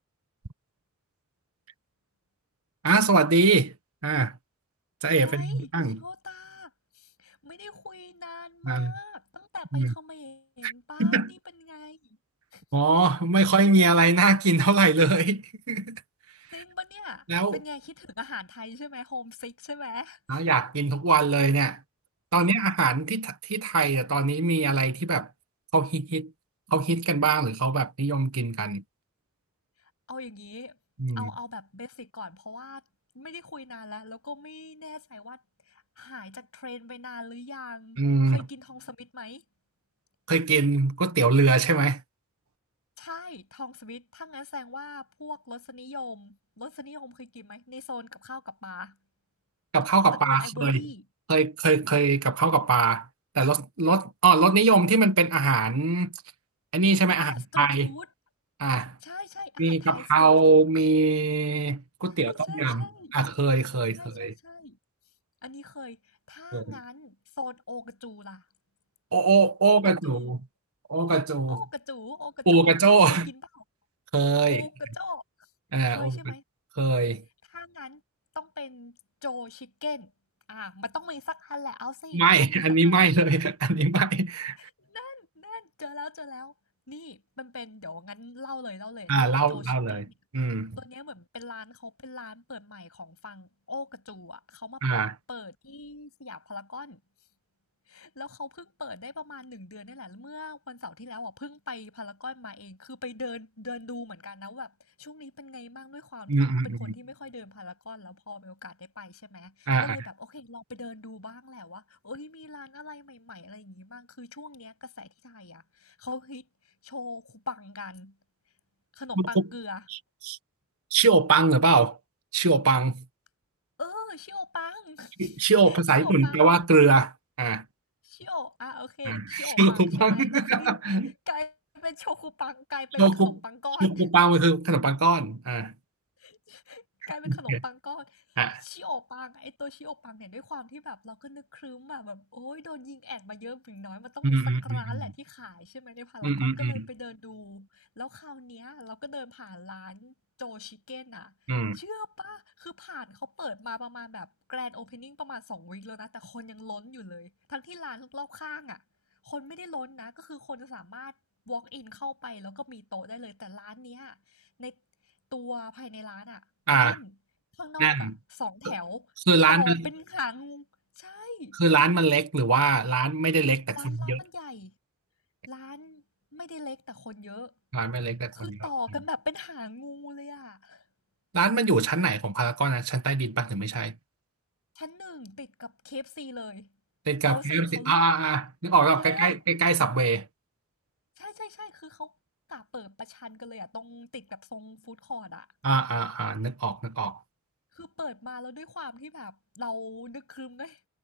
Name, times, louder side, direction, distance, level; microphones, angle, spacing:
voice 1, 2.8-3.7 4.0-4.3 5.0-6.0 8.6-8.9 9.7-9.9 10.6-10.7 11.0-11.3 12.7-16.0 17.3-17.6 20.3-21.8 22.3-25.3 25.7-26.3 26.7-28.8 31.0-31.3 38.0-38.4 40.3-42.0 49.7-50.8 51.3-53.0 53.3-56.1 56.7-57.9 58.6-58.9 59.6-62.3 62.6-62.8 63.1-64.3 66.5-66.8 69.1-70.4 70.9-71.6 72.5-73.3 74.1-74.6 75.7-76.2 76.8-77.2 82.1-84.6 89.1-90.0 90.3-90.8 94.8-95.1 106.3-106.9 109.7-110.0 119.2-119.4 120.2-120.4 120.9-122.0 122.3-123.0 125.2-127.1 127.4-127.6 129.1-131.1 133.0-133.3 133.8-135.7 137.3-137.6 138.4-138.6 144.2-145.0 146.2-146.8 151.5-151.8 166.7-166.9 167.8-168.1 169.3-169.8 171.6-174.2 177.7-178.3 181.3-183.9 187.1-190.2 195.6-197.2, right 4 dB, 85° right, 1.4 m, -22 dB
voice 2, 5.2-12.0 12.5-12.6 13.5-13.6 16.5-17.2 17.5-20.4 22.4-22.5 30.1-30.8 31.2-32.8 33.1-35.4 35.7-38.0 38.3-39.4 43.0-48.9 50.2-51.0 57.2-58.1 59.0-60.3 62.1-63.1 63.9-64.8 65.4-66.0 66.3-68.4 69.6-70.3 71.5-72.8 73.1-73.4 74.4-75.2 75.9-76.4 77.5-78.0 78.3-78.9 79.2-80.1 80.5-83.0 84.6-86.5 86.9-90.1 90.8-94.8 95.3-97.0 97.9-104.7 105.0-116.4 116.8-118.1 118.9-119.8 123.8-125.4 125.6-126.4 128.0-131.0 131.3-134.0 136.2-138.2 138.6-150.1 150.4-151.3 151.7-158.8 159.2-161.1 161.5-164.7 165.3-166.4 166.7-167.1 167.6-168.1 168.4-169.1 169.5-170.6 171.0-171.6 173.7-174.7 175.5-176.0 176.3-177.5 178.3-180.8 184.8-186.7 187.2-188.0 189.0-189.4 191.2-192.1 192.5-195.5 197.7-200.8, left 3 dB, 90° left, 7.9 m, -39 dB
head